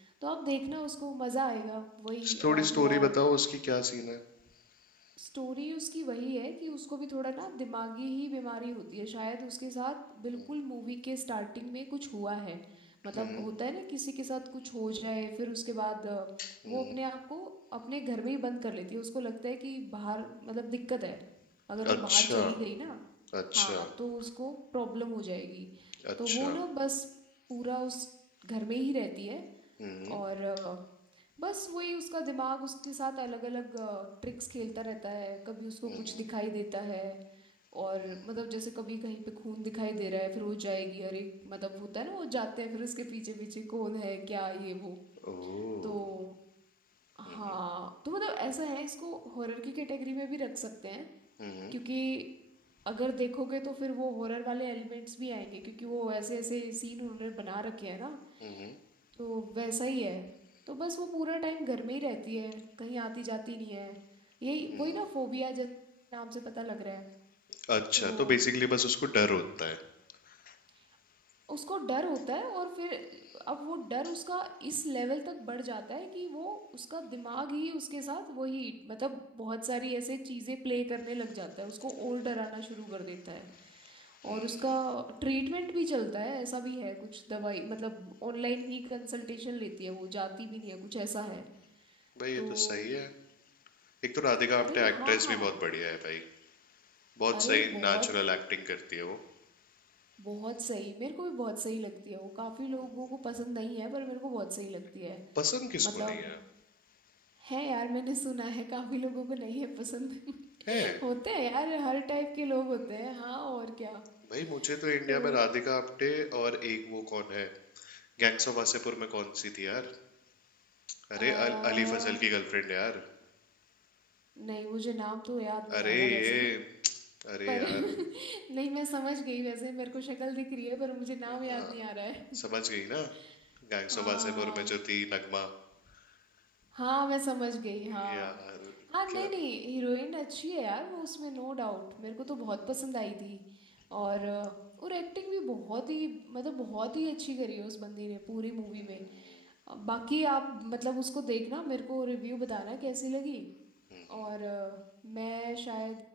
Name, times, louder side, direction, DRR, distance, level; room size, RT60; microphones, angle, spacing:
voice 1, 0.2-3.2 5.2-16.3 16.7-21.2 21.7-23.0 23.5-27.0 27.5-28.1 28.4-29.4 30.1-30.8 31.4-37.2 37.7-45.0 45.4-46.4 47.2-51.1 51.7-52.2 52.9-58.7 59.2-60.3 60.7-64.0 64.4-65.7 66.1-67.0 68.0-68.3 71.5-73.0 73.5-91.5 92.3-92.8 94.6-95.5 97.3-98.1 100.2-105.2 105.8-106.3 107.4-110.2 110.7-114.0 114.3-115.4 121.1-122.2 124.4-126.5 127.5-132.2 132.7-132.8 133.1-133.4 133.9-134.8 136.7-153.5 154.1-156.0, right 2 dB, 25° right, 9 dB, 1.3 m, -37 dB
voice 2, 2.2-4.2 13.1-13.4 16.4-16.9 21.9-22.5 23.3-23.9 26.0-26.6 29.8-30.2 35.9-36.2 45.2-46.0 47.3-47.6 51.4-51.7 58.4-58.8 64.7-64.9 67.7-69.8 84.2-84.4 92.2-93.1 94.0-96.2 97.2-99.2 105.4-106.4 110.7-111.0 114.3-117.5 117.8-119.9 121.1-123.1 125.7-126.9 127.2-127.8 131.4-131.7 132.4-133.1 133.7-135.5 138.1-138.7 139.1-139.3 153.9-154.1, left 5 dB, 40° left, 12 dB, 0.8 m, -31 dB
16.5 x 12.5 x 5.5 m, 0.91 s
head